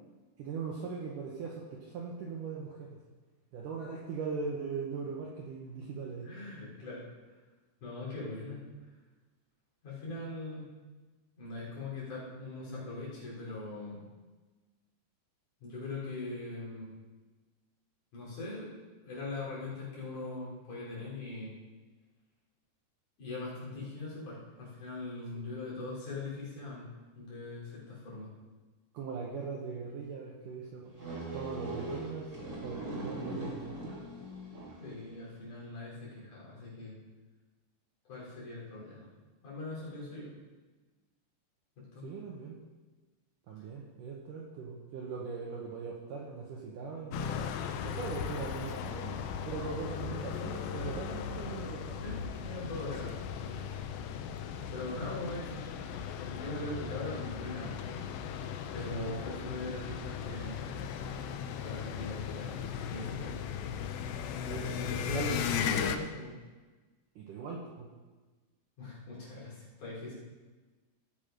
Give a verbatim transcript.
y tener un usuario que parecía sospechosamente como de mujeres. Era toda una táctica de, de neuromarketing digital. Claro. No, qué bueno. Al final, no es como que uno se aproveche, pero yo creo que, no sé, eran las herramientas que uno podía tener y, y es bastante ingenioso. Al final, yo creo que todos se benefician de cierta forma. Como las guerras de guerrilla que dice todos los guerrillas. Sí, al final nadie se quejaba, así que ¿cuál sería el problema? Al menos eso pienso yo. ¿Cierto? Sí, también. También, evidentemente. Yo lo que, lo que podía optar, necesitaba. Pero bravo, eh. Yo creo que ahora y tú igual. Muchas gracias, está difícil.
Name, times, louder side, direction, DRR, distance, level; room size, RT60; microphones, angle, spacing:
voice 1, 0.4-2.9 3.5-6.3 25.3-25.6 28.9-31.0 31.3-32.3 32.6-34.0 42.0-42.5 43.5-47.3 47.8-49.2 49.5-52.0 58.9-59.2 64.5-64.7 65.1-65.4 67.2-67.9, right 5 dB, 70° right, -2 dB, 2.1 m, -40 dB
voice 2, 6.2-7.1 7.8-8.6 9.8-10.7 11.4-14.0 15.6-16.9 18.1-18.7 19.0-21.5 23.2-26.9 27.1-28.3 34.8-37.0 38.1-39.1 39.4-40.3 41.8-42.1 52.0-53.1 53.4-53.6 54.7-55.6 56.1-57.8 58.7-60.6 61.6-63.4 64.4-66.4 68.8-70.1, left 2 dB, 50° left, -7 dB, 5.0 m, -41 dB
Dragging a chair with two hands, 31.0-35.0, right 1 dB, 30° right, 1.9 m, -40 dB
sound 1, 47.1-66.0, left 7 dB, 85° left, 2.0 m, -37 dB
16.0 x 6.2 x 5.1 m, 1.3 s
omnidirectional pair, 5.0 m